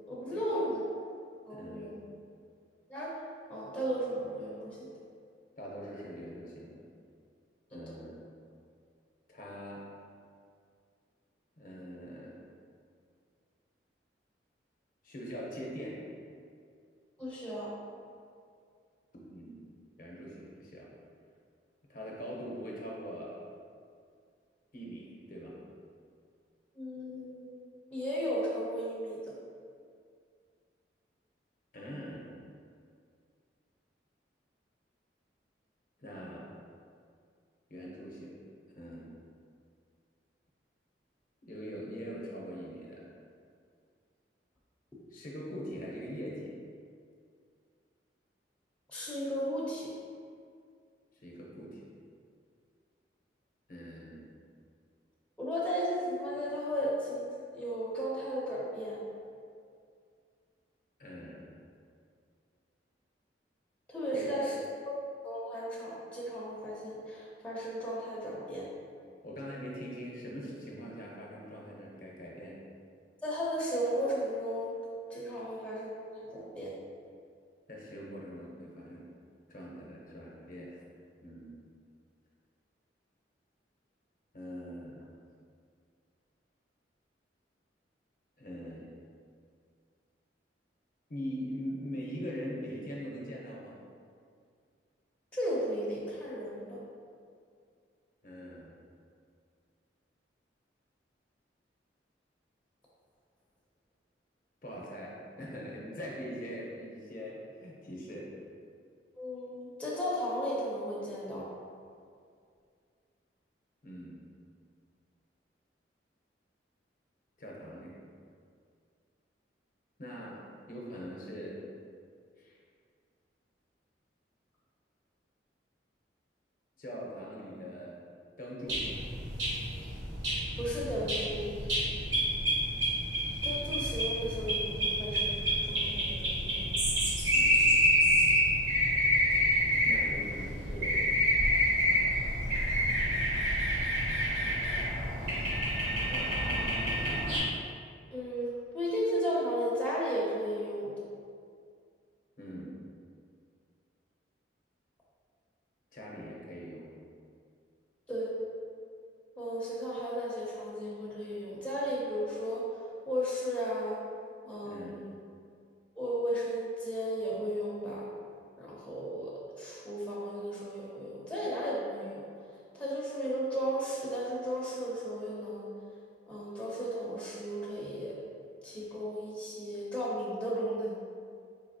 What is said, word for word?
어, 부러운 어, 난 어, 작아서 왜 멋있대. 나도 그려야지. 음,他嗯需不需要接电？不需要。嗯，圆柱形不需要。它的高度不会超过一米，对吧？嗯，也有超过一米的。嗯，那圆柱形，嗯，有有也有超过一米的，是个固体还是个液体？是一个物体。是一个固体。嗯，不过在一些情况下，它会形有状态的改变，嗯，特别是在实验中，它常经常会发现发生状态转变。我刚才没听清，什么情况下发生状态的改改变？在它的使用过程中，经常会发生状态转变。在使用过程中会发生状态的转变。嗯嗯嗯，你每一个人每天都能见到吗？这个不一定，看人的。嗯，不好猜，你再给一些一些提示。嗯，在教堂里可能会见到。嗯，教堂里，那有可能是教堂里的灯柱。不是灯柱，灯柱使用的时候也不会发生状态的转变。那有可能是嗯，不一定是教堂里，家里也可以用的。嗯，家里也可以用。对，我想想还有哪些场景会可以用？家里，比如说卧室啊，嗯，嗯，卫卫生间也会用吧，然后厨房有的时候也会用，家里哪里不会用？它就是一个装饰，但是装饰的时候又能，嗯，装饰的同时又可以提供一些照明的功能。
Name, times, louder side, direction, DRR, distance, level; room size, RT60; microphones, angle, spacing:
voice 1, 0.1-0.8 1.5-2.0 2.9-3.1 3.5-4.9 7.7-8.0 17.2-17.7 26.8-27.6 27.9-29.4 48.9-49.9 55.4-59.0 63.9-64.6 64.8-65.0 65.2-68.7 73.2-74.7 75.1-76.7 95.3-96.8 109.2-111.5 130.6-131.5 133.4-136.7 148.1-151.0 158.1-158.3 159.4-162.6 163.1-164.0 164.4-165.1 166.0-168.1 168.6-172.2 172.7-175.7 176.3-178.2 178.6-181.0, equal, 5° left, -8 dB, 0.5 m, -35 dB
voice 2, 1.5-1.9 5.6-6.8 7.7-8.2 9.3-9.8 11.6-12.4 15.0-16.0 19.1-19.7 20.0-20.9 21.9-23.4 24.7-25.6 31.7-32.4 36.0-36.5 37.7-38.4 38.7-39.2 41.4-43.1 45.1-46.6 51.1-51.8 53.7-54.3 61.0-61.5 64.1-64.3 69.2-72.6 75.4-75.5 77.7-79.0 79.5-80.8 81.2-81.6 84.3-85.1 88.4-88.9 91.1-93.8 98.2-98.8 104.6-108.3 113.8-114.3 117.4-118.0 120.0-121.6 122.4-122.6 126.8-128.0 128.4-129.0 137.3-137.8 139.8-141.0 146.1-146.8 152.4-152.8 155.9-156.9 164.6-165.0, equal, 50° left, -3 dB, 0.6 m, -42 dB
sound 1, 128.7-147.4, equal, 80° right, 1.0 m, -28 dB
4.0 x 2.8 x 2.7 m, 2.2 s
head